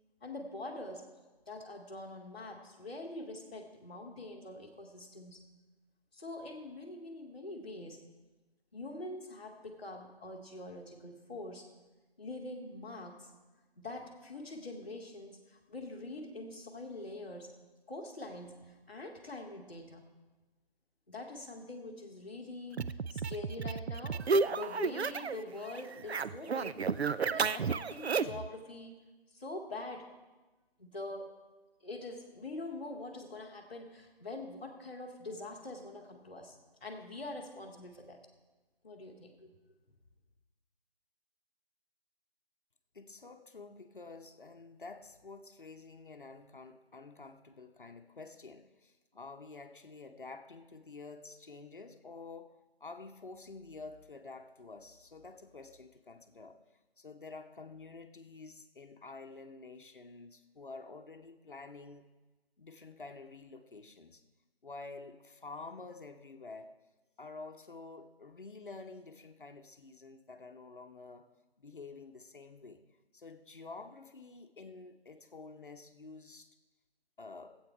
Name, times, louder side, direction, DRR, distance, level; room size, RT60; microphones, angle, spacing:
voice 1, 0.2-1.0 1.5-5.4 6.1-8.0 8.7-11.6 12.2-13.3 13.8-17.5 17.9-20.0 21.1-24.2 24.5-26.8 27.3-28.9 29.3-30.1 30.8-31.3 31.8-36.5 36.8-38.2 38.8-39.5, left 2 dB, 10° left, -11 dB, 0.8 m, -44 dB
sound 1, 22.7-25.4 25.7-28.5, right 4 dB, 85° right, 0.6 m, -32 dB
voice 2, 42.9-52.5 52.8-56.6 57.0-62.1 62.6-64.2 64.6-66.7 67.2-71.3 71.6-72.8 73.1-76.5 77.2-77.6, left 3 dB, 55° left, 6 dB, 0.9 m, -49 dB
15.5 x 8.2 x 4.8 m, 1.2 s
figure-of-eight pair, 170°, 31 cm